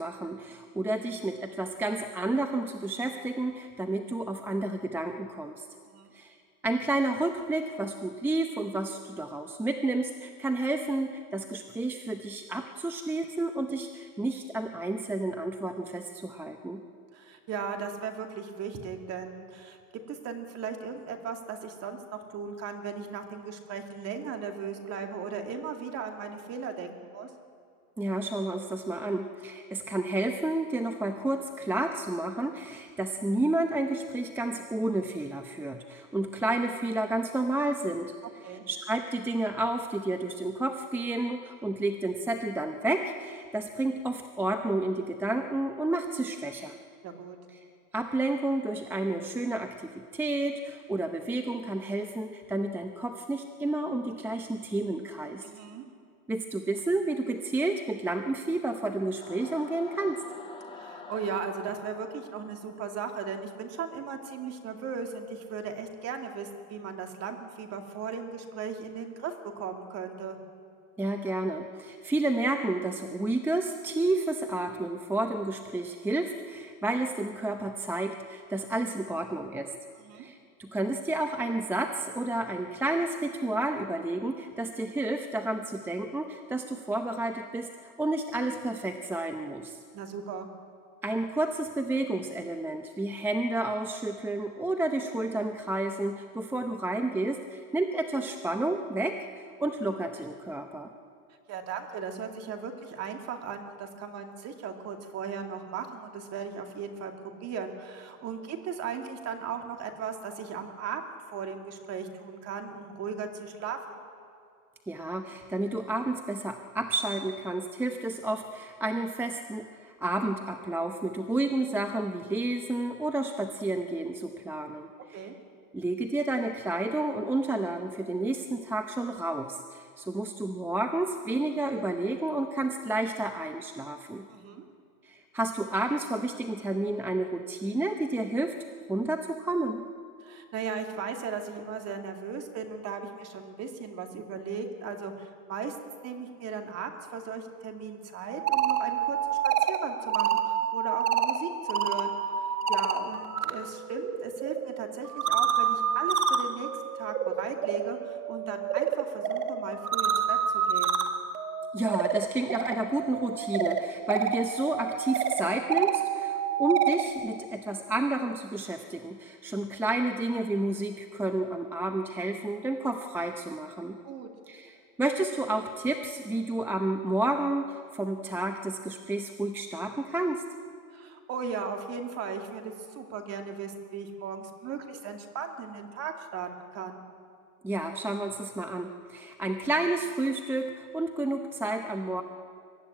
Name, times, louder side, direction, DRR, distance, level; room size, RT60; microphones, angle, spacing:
voice 1, 0.0-5.7 6.1-6.4 6.6-16.8 28.0-38.1 38.7-46.8 47.9-55.5 56.3-60.2 71.0-79.7 80.2-89.8 91.0-100.9 114.9-125.3 125.7-134.2 135.0-138.5 138.9-139.8 161.7-174.0 174.5-180.4 187.6-192.2, right 2 dB, 5° right, 6 dB, 0.7 m, -31 dB
voice 2, 17.1-19.8 20.1-27.3 38.4-38.6 47.0-47.4 55.4-55.9 60.7-70.4 80.0-80.3 89.9-90.5 101.5-114.0 125.1-125.3 134.3-134.7 140.2-156.7 156.9-161.0 174.0-174.3 180.9-187.0, right 6 dB, 35° right, 5 dB, 2.5 m, -37 dB
Singing / Musical instrument, 59.2-63.9, left 4 dB, 10° left, 2.5 m, -48 dB
sound 1, 148.3-153.5 153.8-167.1, right 8 dB, 90° right, 1.9 m, -28 dB
23.5 x 13.0 x 9.9 m, 2.3 s
supercardioid pair, 130°, 44 cm